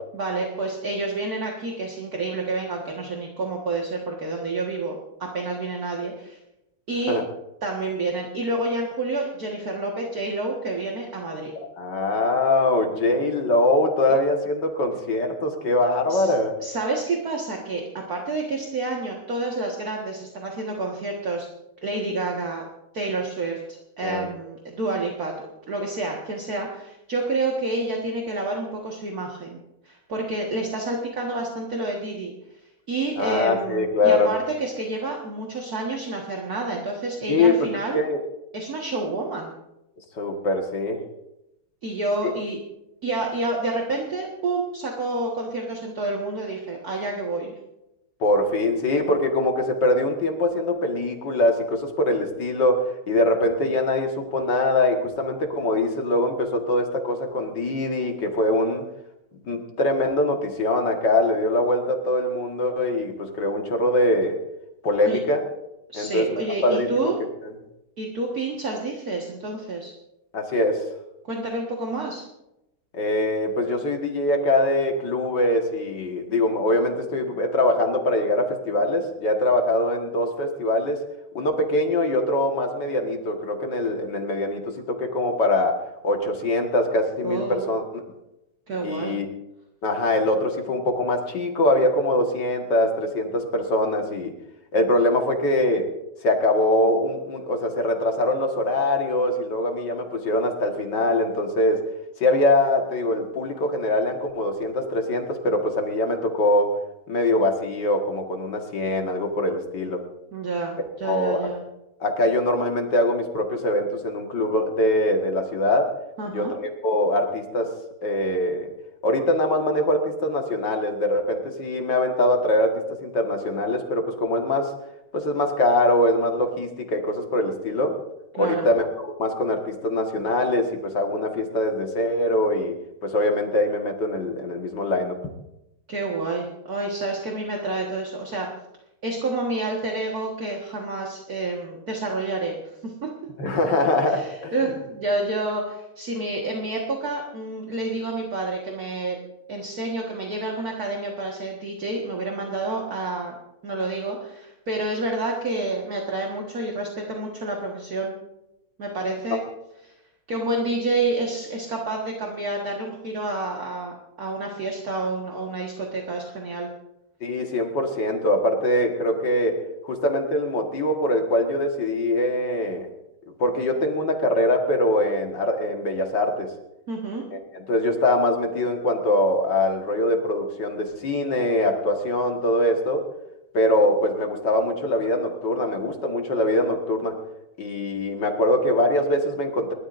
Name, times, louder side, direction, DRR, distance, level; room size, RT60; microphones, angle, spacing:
voice 1, 0.1-6.4 6.9-7.2 7.6-11.5 16.1-16.3 16.6-17.8 18.1-21.5 21.8-22.6 22.9-32.3 32.9-38.0 38.5-39.5 41.8-42.6 43.0-47.6 65.1-65.2 65.9-67.2 68.0-69.9 71.3-72.3 87.2-87.6 88.7-89.2 110.3-111.6 116.2-116.5 128.4-128.7 135.9-138.5 139.0-142.5 142.8-143.1 144.1-149.2 149.5-153.4 153.6-158.1 158.8-159.4 159.8-159.9 160.3-166.7 176.9-177.2, right 2 dB, 45° right, -1 dB, 2.0 m, -29 dB
voice 2, 11.6-16.5 24.0-24.3 33.2-34.3 37.3-37.5 37.9-38.2 40.2-41.0 48.2-58.8 59.5-64.4 64.8-65.4 65.9-66.3 66.6-67.1 67.4-67.5 70.3-70.9 72.9-81.0 81.3-85.8 86.0-87.8 88.8-89.3 89.8-94.3 94.7-95.9 96.2-101.8 102.2-106.7 107.1-110.0 111.0-111.4 112.0-115.9 116.3-117.7 118.0-118.7 119.0-124.7 125.1-128.0 128.4-132.7 133.0-135.2 143.4-144.5 167.2-172.9 173.4-176.5 177.3-183.0 183.5-187.1 187.6-189.7, left 1 dB, 55° left, 3 dB, 2.2 m, -23 dB
29.0 x 13.0 x 2.6 m, 0.89 s
omnidirectional pair, 2.3 m